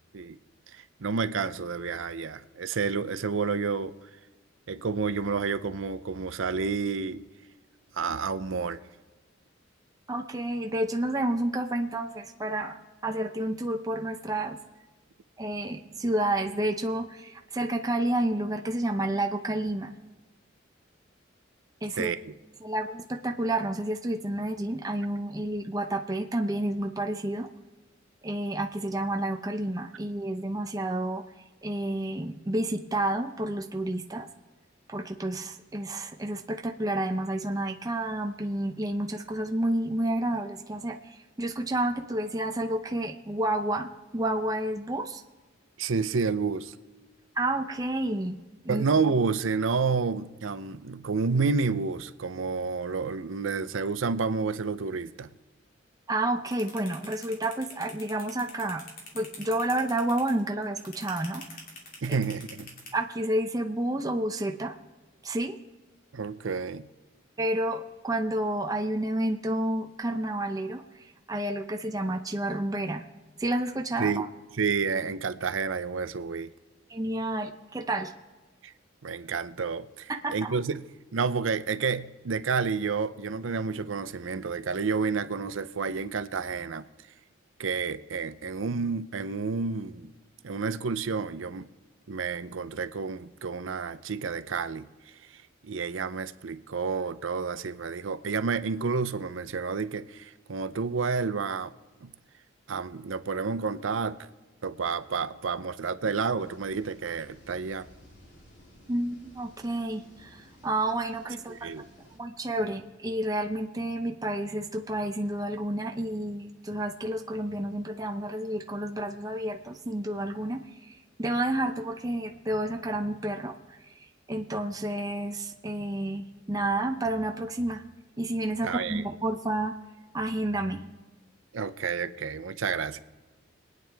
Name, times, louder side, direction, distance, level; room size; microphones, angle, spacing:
voice 1, 0.7-3.9 4.7-7.2 7.9-8.8 22.0-22.3 45.8-46.7 48.7-55.3 62.0-62.7 66.1-66.9 74.0-74.3 74.5-76.5 78.6-78.7 79.0-80.9 81.1-86.9 87.6-90.1 90.4-91.7 92.1-101.7 102.0-102.1 102.7-104.3 104.6-107.9 111.5-111.9 128.6-129.0 131.5-133.0, right 5 dB, 90° right, 0.6 m, -30 dB
voice 2, 10.1-12.8 13.0-14.6 15.4-19.9 21.8-22.1 22.6-27.5 28.2-31.2 31.6-34.3 34.9-45.2 47.4-48.4 48.6-48.8 56.1-58.8 59.1-61.4 62.1-62.2 62.9-64.8 65.2-65.6 67.4-73.0 73.4-74.3 76.9-78.1 80.1-80.6 108.9-111.7 112.2-123.8 124.3-127.8 128.2-129.7 130.1-130.8, right 1 dB, 20° right, 0.6 m, -30 dB
sound 1, 56.5-62.9, left 3 dB, 45° left, 2.8 m, -44 dB
sound 2, 106.4-112.2, equal, 65° left, 3.4 m, -55 dB
23.0 x 9.2 x 3.5 m
head